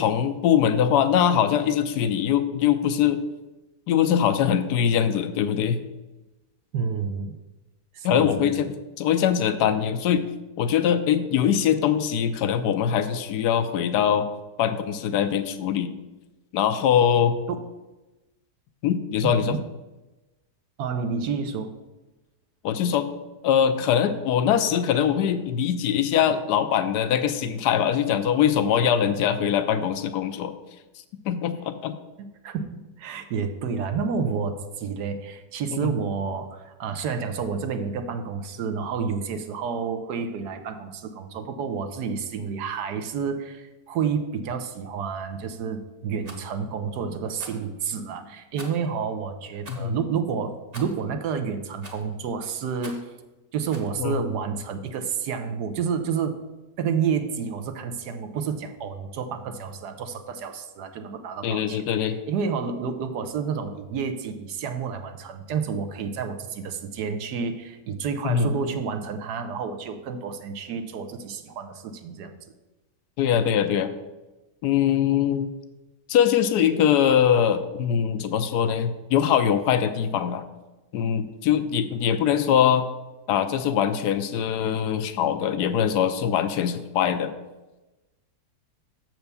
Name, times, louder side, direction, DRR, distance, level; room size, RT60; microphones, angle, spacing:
voice 1, 0.0-3.2 3.9-5.8 8.0-10.2 10.6-14.3 14.6-15.9 16.5-17.3 18.8-19.6 22.6-23.1 23.4-30.5 31.2-32.0 35.7-35.9 49.7-49.9 54.0-54.2 61.4-62.2 68.2-68.5 73.2-73.9 74.6-75.5 76.1-80.4 80.9-82.9 83.3-87.3, left 9 dB, 75° left, 10 dB, 1.1 m, -22 dB
voice 2, 6.7-7.4 7.9-8.5 17.2-17.7 19.2-19.6 20.8-21.8 32.2-32.7 33.0-53.1 53.5-56.4 56.8-72.5, right 6 dB, 75° right, 8 dB, 1.2 m, -30 dB
Rattle, 46.2-46.4 47.3-47.7 48.5-48.9 49.6-49.9 50.7-51.0 51.8-52.1 52.8-53.1 53.7-53.9, right 2 dB, 30° right, 0.9 m, -43 dB
6.9 x 4.5 x 6.8 m, 1.1 s
omnidirectional pair, 1.8 m